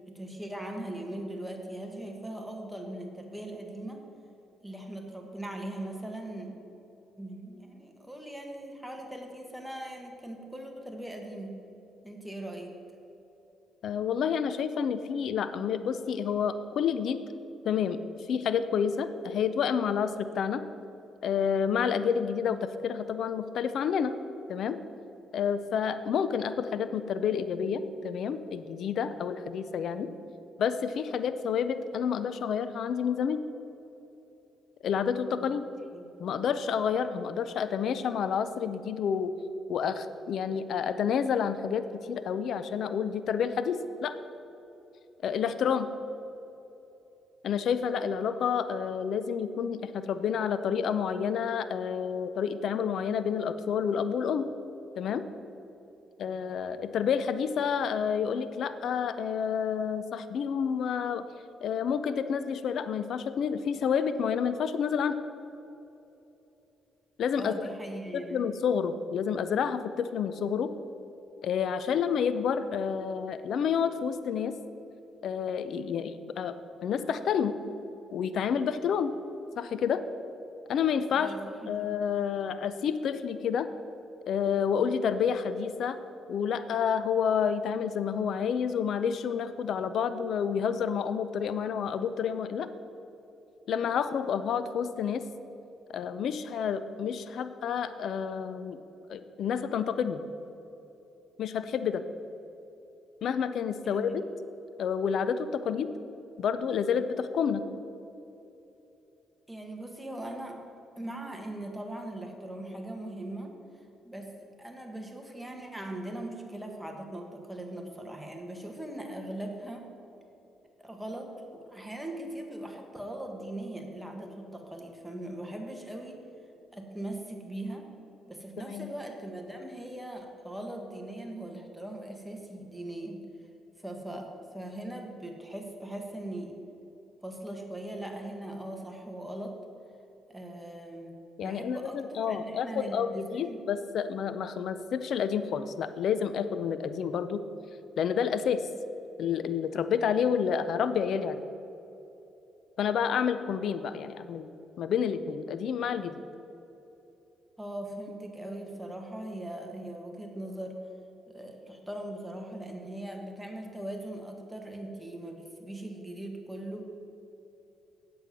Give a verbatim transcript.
بتشيري عنها اليومين دلوقتي، هل شايفاها أفضل من التربية القديمة اللي احنا اتربينا عليها مثلا من يعني قول يعني حوالي تلاتين سنة، يعني كانت كله تربية قديمة. انت ايه رأيك؟ أه والله انا شايفه ان في لا م- بصي، هو كل جديد تمام، في حاجات كويسه هيتوائم مع العصر بتاعنا، أه مع الاجيال الجديده وتفكيرها طبعا مختلف عننا. تمام. أه فممكن اخد حاجات من التربيه الايجابيه تمام الجديده او الحديثه يعني، بس في حاجات ثوابت انا ما اقدرش اغيرها عندي من زمان، العادات والتقاليد ما اقدرش اغيرها، ما اقدرش اتماشى مع العصر الجديد و... وأخ... يعني اتنازل عن حاجات كتير قوي عشان اقول دي التربيه الحديثه. لا. آه، الاحترام، انا شايفه لا، العلاقه آه لازم يكون احنا اتربينا على طريقه معينه، آه طريقه تعامل معينه بين الاطفال والاب والام. تمام. آه التربيه الحديثه آه يقول لك لا، آه صاحبيهم آه آه ممكن تتنازلي شويه، لا ما ينفعش اتنازل في ثوابت معينه، ما ينفعش اتنازل عنها. لازم اه دي ازرعها في الطفل حقيقة. من صغره، لازم ازرعها في الطفل من صغره، آه عشان لما يكبر، آه لما يقعد في وسط ناس، آه ي- يبقى الناس تحترمه ويتعامل باحترام. صح كده؟ انا ما ينفعش اه صح كده. آه اسيب طفلي كده آه واقول دي تربية حديثة، ولا هو يتعامل زي ما هو عايز ومعلش وناخد على بعض ويهزر مع امه بطريقة معينة وابوه بطريقة معينة. لا، لما هخرج او هقعد في وسط ناس، آه، مش ه... مش هبقى آه، الناس هتنتقدني، مش هتحب ده مهما كان ايوه الثوابت آه، والعادات والتقاليد برضو لازالت بتحكمنا. يعني بصي، هو انا مع ان طبعا الاحترام حاجة مهمة، بس انا بشوف يعني عندنا مشكلة في عاداتنا وتقاليدنا بصراحة. يعني بشوف ان اغلبها غلط، واحيانا كتير بيبقى حتى غلط دينيا العادات والتقاليد، فما بحبش قوي اتمسك بيها. بس في نفس تمام. الوقت ما دام هي غلط دينيا، هو الاحترام اساسي دينيا. ف ف فهنا بتحس بحس اني فاصلة شوية، لا هنا اه صح وغلط. أم، يعني انا بحب لازم اكتر ان اه احنا اخد اه جديد، نلتزم. بس ما ما ما اسيبش القديم خالص، لا لازم اخد من القديم برضو، لان ده الاساس ال- اللي اتربيت عليه واللي هربي عيالي عليه. فانا بقى اعمل كومبين بقى، يعني اعمل ما بين الاثنين القديم مع الجديد. اه فهمتك قوي بصراحة. هي هي وجهة نظر آه، تحترم بصراحة، لأن هي بتعمل توازن أكتر. انتي ما بتسيبيش الجديد كله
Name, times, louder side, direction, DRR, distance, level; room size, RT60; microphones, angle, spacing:
voice 1, 0.1-4.0 4.6-6.5 7.2-11.6 12.0-12.8 35.4-35.5 35.9-36.1 48.2-48.3 67.4-68.5 81.1-81.9 103.8-104.2 109.5-110.6 111.0-113.5 114.0-119.9 120.8-126.2 126.7-127.9 128.3-133.3 133.8-136.5 137.2-139.6 140.3-141.1 141.4-143.6 157.6-160.8 161.3-166.8, right 1 dB, 5° right, 2 dB, 1.5 m, -40 dB
voice 2, 13.8-17.2 17.6-18.0 18.3-20.6 21.2-24.1 24.5-24.8 25.3-30.1 30.6-33.4 34.8-35.7 36.2-39.3 39.7-44.1 45.2-45.9 47.4-54.5 55.0-55.2 56.2-61.2 61.6-65.2 67.2-67.5 68.1-70.7 71.4-74.5 75.2-76.5 76.8-77.6 78.1-79.1 79.6-80.0 80.7-81.3 81.7-83.7 84.3-86.0 86.3-92.7 93.7-95.2 95.9-98.8 99.1-100.2 101.4-102.0 103.2-104.2 104.8-105.9 106.4-107.6 128.7-128.9 141.4-147.4 148.0-148.6 149.2-151.4 152.8-154.5 154.8-156.2, left 7 dB, 70° left, 11 dB, 0.4 m, -29 dB
8.5 x 7.5 x 6.0 m, 3.0 s
cardioid pair, 90°, 0 cm